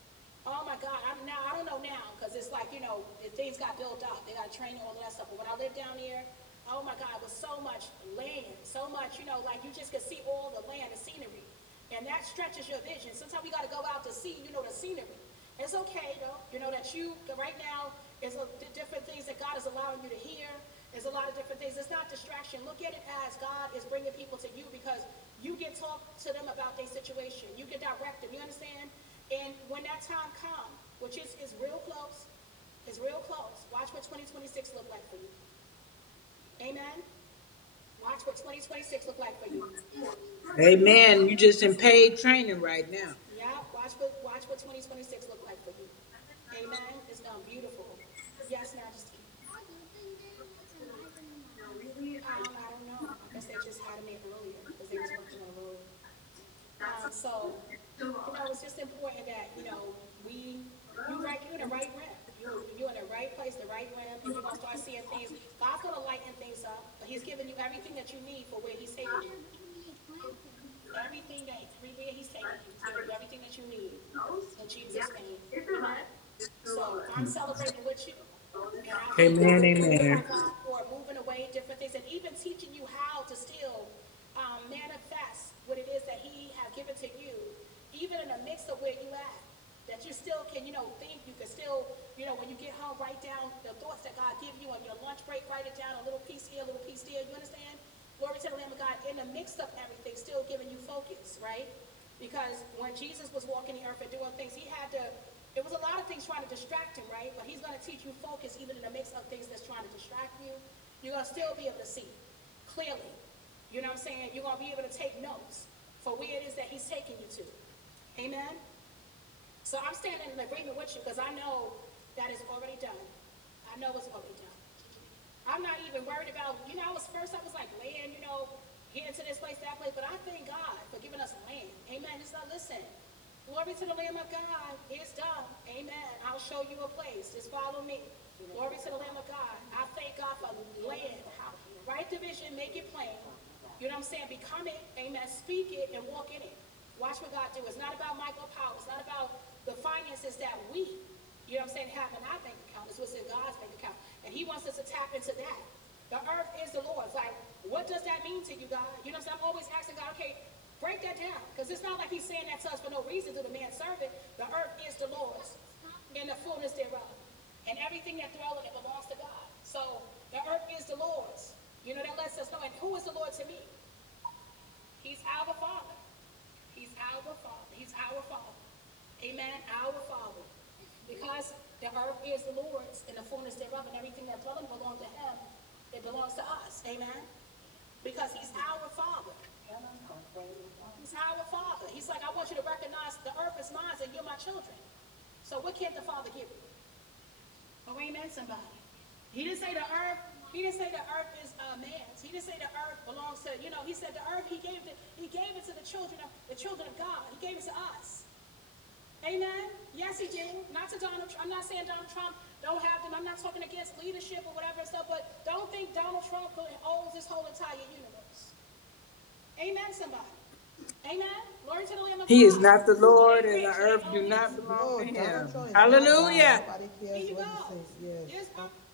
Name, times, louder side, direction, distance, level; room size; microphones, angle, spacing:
voice 1, 0.4-32.3 32.8-35.3 36.5-37.0 38.0-38.2 38.4-40.7 43.3-45.9 46.5-48.0 48.4-51.9 52.2-55.8 56.4-57.6 58.3-60.6 61.1-74.2 74.6-75.4 75.7-76.0 76.6-78.2 78.5-79.7 80.1-83.9 84.3-87.5 87.9-89.4 89.8-91.9 92.2-97.8 98.2-101.7 102.2-105.1 105.6-110.6 111.0-112.2 112.7-113.2 113.7-115.6 116.0-117.5 118.1-118.6 119.6-121.7 122.2-123.1 123.6-124.6 124.8-125.1 125.4-128.5 128.9-132.9 133.5-138.1 138.4-146.5 147.0-151.0 151.5-155.6 156.1-157.3 157.6-160.3 160.8-165.5 165.8-167.1 167.6-170.0 170.3-171.5 171.8-173.7 174.2-176.0 176.7-178.5 179.2-180.5 180.8-185.4 185.9-187.3 187.6-187.7 188.0-195.0 195.4-196.7 197.9-199.0 199.3-208.2 209.2-218.5 219.6-220.4 221.0-222.7 223.1-224.4 227.1-227.8 228.3-228.7, right 1 dB, 35° right, 2.7 m, -40 dB
voice 2, 40.4-43.1 48.4-48.5 50.8-51.0 51.6-52.2 53.3-53.6 54.9-55.2 56.8-56.9 58.0-58.4 61.0-61.3 64.3-64.5 69.1-69.2 70.2-70.3 70.9-71.0 72.4-72.6 72.8-73.1 74.1-74.5 74.8-75.1 75.5-76.0 76.6-76.9 77.2-77.3 78.5-80.4 222.3-225.4 225.7-226.6, left 5 dB, 85° left, 0.4 m, -22 dB
voice 3, 224.6-228.7, left 2 dB, 25° left, 0.8 m, -38 dB
27.5 x 16.0 x 2.8 m
head